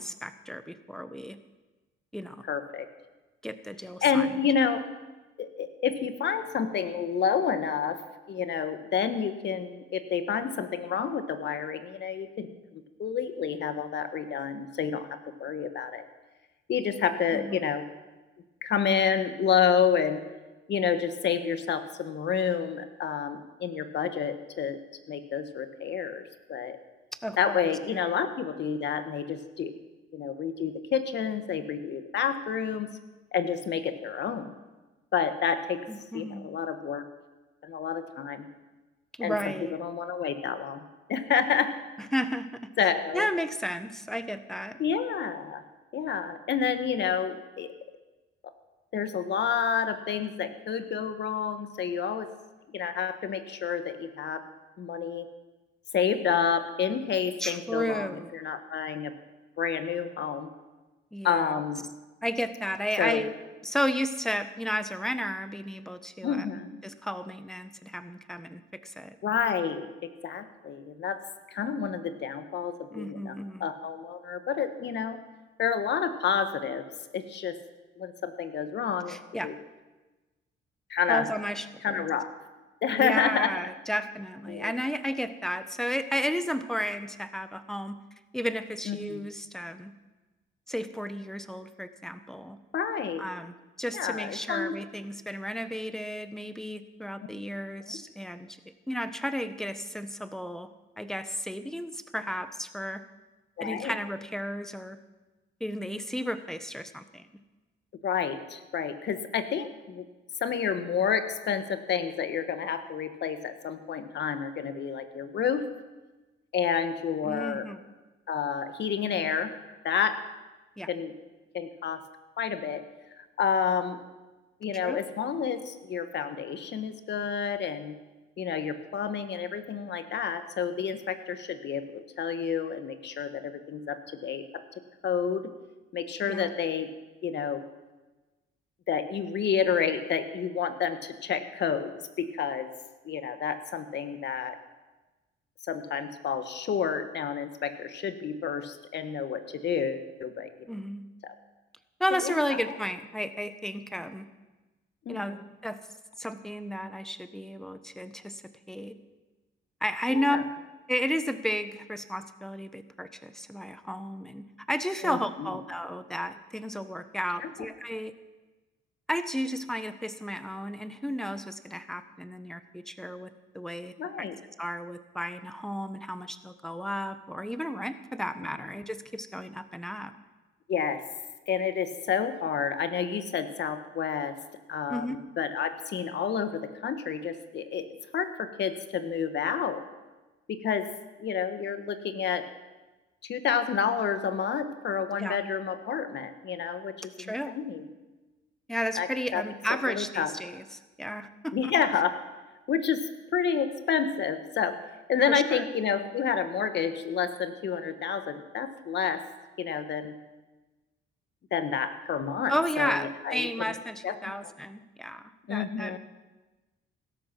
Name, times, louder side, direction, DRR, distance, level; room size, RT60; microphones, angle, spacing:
voice 1, 0.0-1.4 2.1-2.4 3.4-4.3 17.3-17.6 27.2-27.7 27.9-28.1 35.9-36.4 39.2-39.8 42.1-42.5 43.1-44.8 57.4-58.3 61.1-61.6 62.2-63.3 63.6-66.5 66.8-69.2 72.9-73.7 79.1-79.5 81.1-82.0 82.9-88.0 88.3-89.9 90.7-92.6 93.2-98.6 98.9-100.7 101.0-103.0 103.6-105.0 105.6-107.3 117.2-117.8 120.8-120.9 124.8-125.0 136.3-136.5 150.7-151.1 152.0-154.3 155.1-155.8 156.2-158.4 158.7-158.9 159.8-160.4 160.9-168.1 169.1-174.3 174.6-180.1 184.9-185.2 195.2-195.4 197.2-197.5 198.7-200.6 201.0-201.7 205.3-205.6 212.5-216.0, equal, ahead, 10 dB, 1.2 m, -33 dB
voice 2, 2.5-2.9 4.0-4.8 5.4-8.0 8.3-12.5 12.7-16.1 16.7-17.8 18.6-20.2 20.7-24.8 25.1-26.8 27.4-29.7 30.1-32.9 33.3-34.5 35.1-35.8 36.1-37.0 37.6-38.5 39.2-40.8 41.1-41.7 42.8-43.3 44.8-45.6 45.9-47.7 48.9-52.3 52.7-54.4 54.8-55.3 55.9-59.1 59.6-60.5 61.2-61.9 63.0-63.2 66.2-66.8 69.2-71.2 71.5-73.3 73.6-75.2 75.6-76.8 77.1-77.6 78.0-79.2 79.4-79.5 80.9-81.3 81.8-82.3 82.8-83.5 84.5-84.7 88.9-89.2 92.7-93.2 93.9-94.7 97.8-97.9 103.6-103.9 108.0-110.0 110.4-115.6 116.5-117.7 118.3-119.5 119.8-120.2 120.9-121.1 121.5-122.0 122.4-122.8 123.2-124.0 124.6-127.9 128.4-134.6 135.0-135.5 135.9-136.9 137.2-137.6 138.9-141.9 142.2-142.7 143.0-144.6 145.7-150.5 152.2-152.4 152.6-152.7 155.0-155.2 160.1-160.4 165.0-165.5 167.4-167.5 174.0-174.3 180.7-181.0 181.5-184.3 184.7-187.9 188.1-189.8 190.5-190.9 191.2-192.4 193.2-197.9 198.9-199.4 199.9-200.3 201.5-202.2 202.7-203.0 203.3-204.8 205.1-209.2 209.6-210.1 211.5-213.5 214.0-214.1 215.5-216.0, left 7 dB, 60° left, 10 dB, 1.5 m, -29 dB
16.5 x 13.0 x 6.0 m, 1.1 s
cardioid pair, 90°, 20 cm